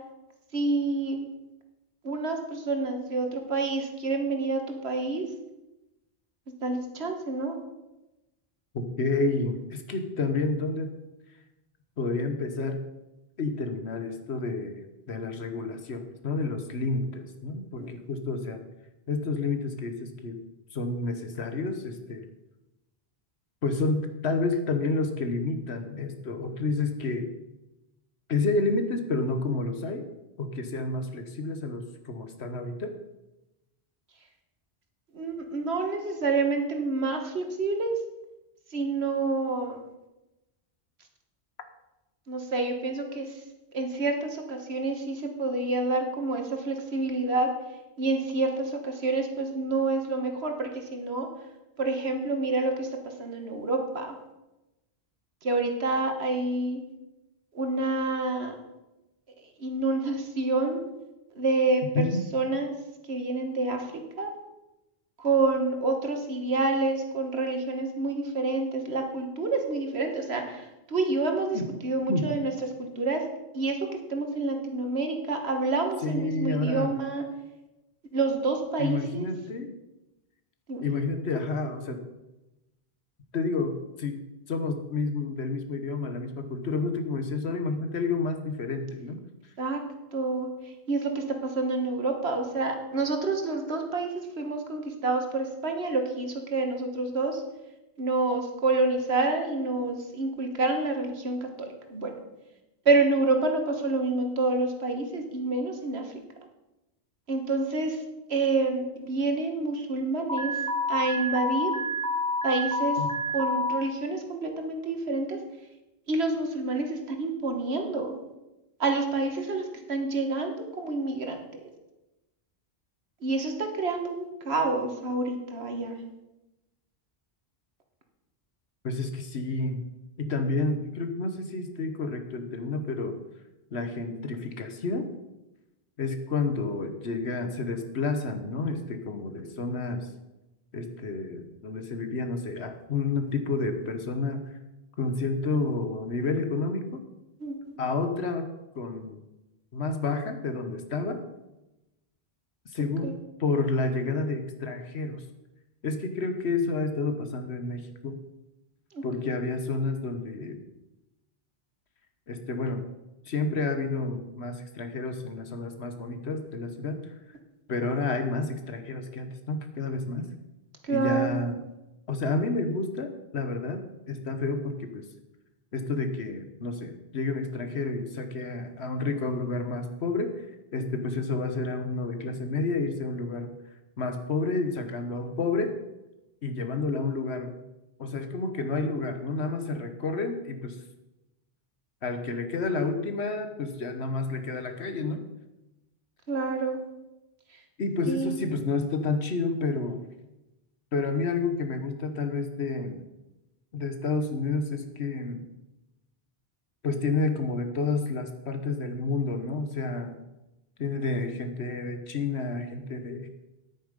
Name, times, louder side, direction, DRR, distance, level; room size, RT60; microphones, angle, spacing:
voice 1, 0.5-1.2 2.0-5.2 6.6-7.6 17.8-17.9 35.1-37.9 38.7-39.8 42.3-43.3 43.7-47.5 48.0-51.3 51.8-52.9 53.2-54.1 55.4-56.8 57.6-58.5 59.6-60.8 61.4-62.7 63.1-63.9 64.2-64.3 65.2-72.5 72.8-73.2 73.5-73.8 74.1-77.2 78.1-79.3 80.7-80.8 89.6-89.8 90.1-90.5 90.9-97.4 98.0-101.4 101.9-102.1 102.9-106.1 107.3-108.0 108.3-110.5 110.9-111.7 112.4-113.0 113.3-115.4 116.1-118.1 118.8-121.4 123.2-126.0 147.4-147.7 153.0-153.1 158.9-159.0 170.8-171.4 196.3-196.8 198.1-198.4, right 3 dB, 75° right, 4 dB, 1.7 m, -28 dB
voice 2, 8.7-10.9 12.0-12.8 13.4-14.8 15.1-18.6 19.1-20.4 20.7-22.2 23.6-27.3 28.3-30.0 30.4-32.9 61.9-62.2 71.5-71.6 72.1-72.2 76.0-76.9 78.8-79.7 80.8-82.1 83.3-84.2 84.5-89.2 113.0-113.1 128.8-129.8 130.2-133.2 133.7-135.1 136.0-140.1 140.7-144.4 145.0-147.0 147.8-148.5 148.7-149.2 149.7-151.2 152.7-153.1 153.4-155.3 155.8-158.2 159.0-160.6 162.3-162.9 163.3-167.0 167.7-170.2 170.9-171.6 172.1-175.0 175.7-180.5 180.7-183.6 184.0-185.8 186.4-187.5 188.0-190.8 192.0-195.2 197.8-200.0 200.9-203.0 203.7-205.4 206.8-210.2 210.8-213.3, left 3 dB, 85° left, 8 dB, 1.4 m, -30 dB
Alarm, 110.3-113.8, left 1 dB, 5° left, 1.0 m, -28 dB
9.6 x 9.0 x 5.2 m, 0.98 s
omnidirectional pair, 1.1 m